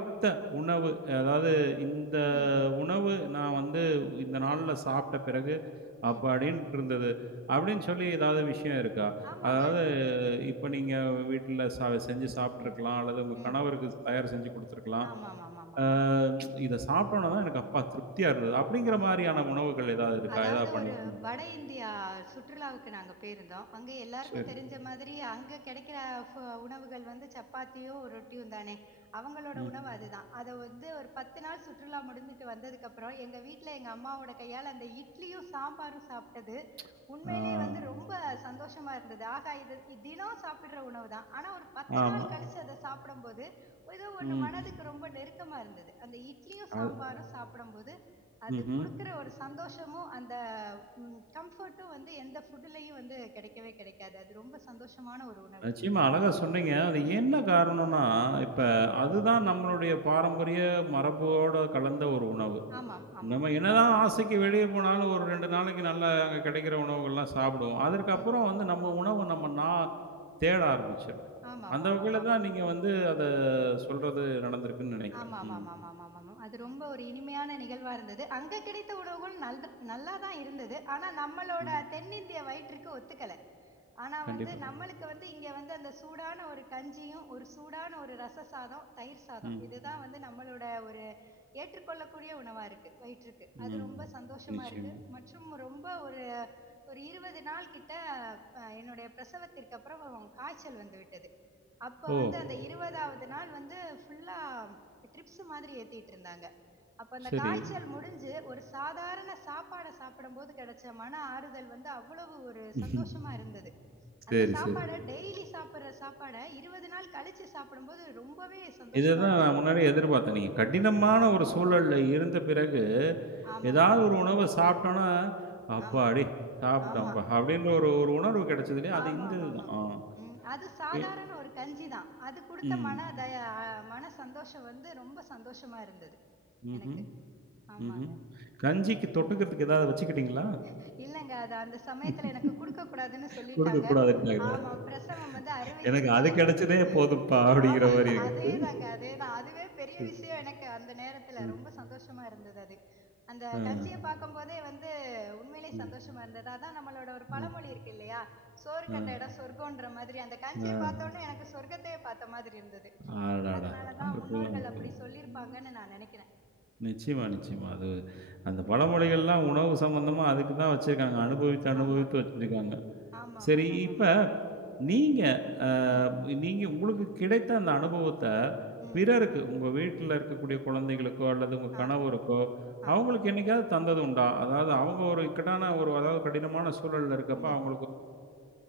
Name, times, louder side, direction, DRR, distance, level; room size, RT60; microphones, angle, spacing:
voice 1, 0.0-5.6 6.0-7.1 7.5-9.1 9.4-15.1 15.8-20.9 24.3-24.4 29.5-29.7 37.2-37.8 41.9-42.3 44.2-44.5 46.7-46.9 48.5-48.9 55.6-62.6 63.2-69.9 70.4-70.9 71.7-75.1 75.4-75.6 84.3-84.4 89.4-89.6 93.6-93.9 94.5-94.9 102.1-102.3 107.3-107.6 112.7-113.1 114.3-114.7 118.9-123.2 123.6-125.3 125.7-126.3 126.6-130.0 130.9-131.0 132.6-133.0 136.6-137.1 137.8-138.2 138.6-140.6 142.0-142.1 143.6-144.6 145.8-148.7 150.0-150.1 151.4-151.5 153.5-153.9 155.7-155.9 157.3-157.5 158.9-159.1 160.6-160.9 163.0-163.7 164.0-164.9 165.3-165.4 166.8-172.8 173.5-174.3 174.8-178.5 178.9-182.5 182.9-187.9, right 3 dB, 45° right, 10 dB, 0.8 m, -28 dB
voice 2, 9.2-9.8 12.6-12.8 13.3-13.6 15.0-16.1 18.8-19.2 20.3-48.0 48.4-55.7 57.0-57.2 58.6-58.8 62.7-63.5 68.1-68.4 71.4-72.4 75.1-83.4 83.9-96.6 96.9-101.3 101.8-104.8 105.1-106.5 107.0-113.7 114.3-119.5 121.4-121.8 123.4-124.1 125.8-126.1 126.8-127.2 128.9-129.8 130.1-136.2 136.7-136.9 137.7-138.2 138.6-138.8 140.6-144.0 144.4-146.3 146.8-147.0 147.6-162.9 163.5-166.3 168.6-168.8 171.7-172.1 173.1-174.1 175.9-176.1 178.8-179.0 181.7-181.9 182.8-183.0 187.4-187.6, right 2 dB, 15° right, 9 dB, 1.0 m, -43 dB
27.0 x 14.5 x 9.0 m, 2.7 s
head